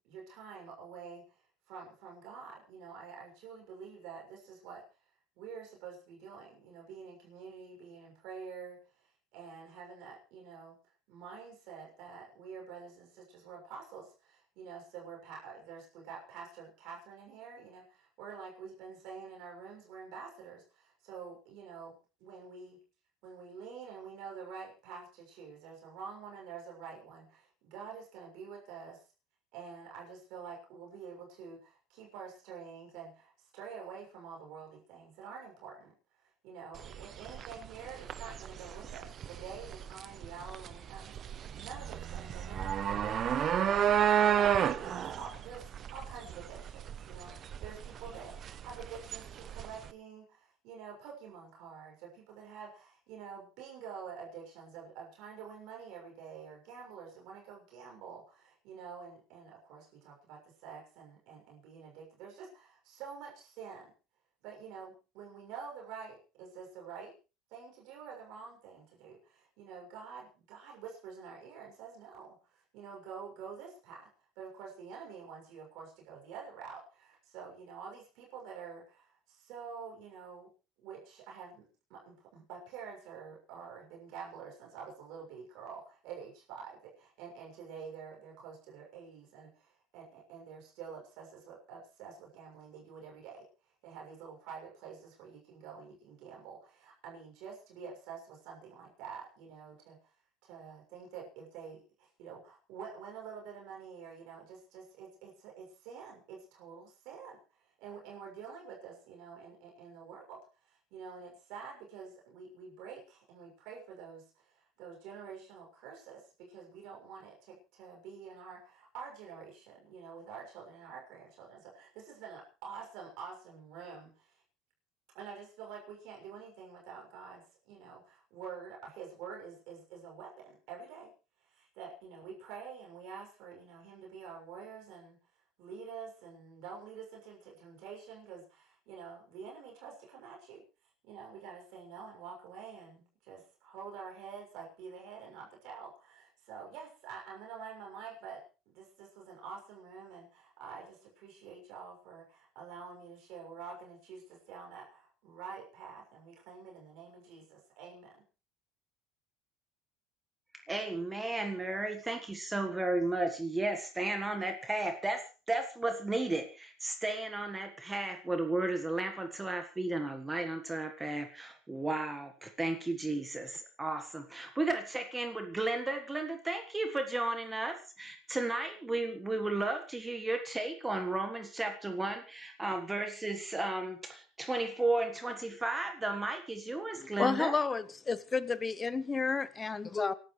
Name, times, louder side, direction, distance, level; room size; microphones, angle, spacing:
voice 1, 0.0-4.8 5.4-10.7 11.1-21.9 22.2-22.8 23.2-29.0 29.5-63.9 64.4-67.1 67.5-74.1 74.4-80.5 80.8-93.5 93.8-100.1 100.4-107.4 107.8-124.4 125.1-131.1 131.5-135.2 135.6-140.6 141.0-158.2, right 6 dB, 70° right, 6.6 m, -48 dB
sound 1, 36.7-49.9, right 9 dB, 40° right, 0.8 m, -32 dB
voice 2, 160.7-187.5, right 2 dB, 10° right, 1.6 m, -34 dB
voice 3, 186.9-190.1, left 4 dB, 20° left, 1.1 m, -31 dB
28.5 x 12.0 x 3.3 m
cardioid pair, 135°, 0 cm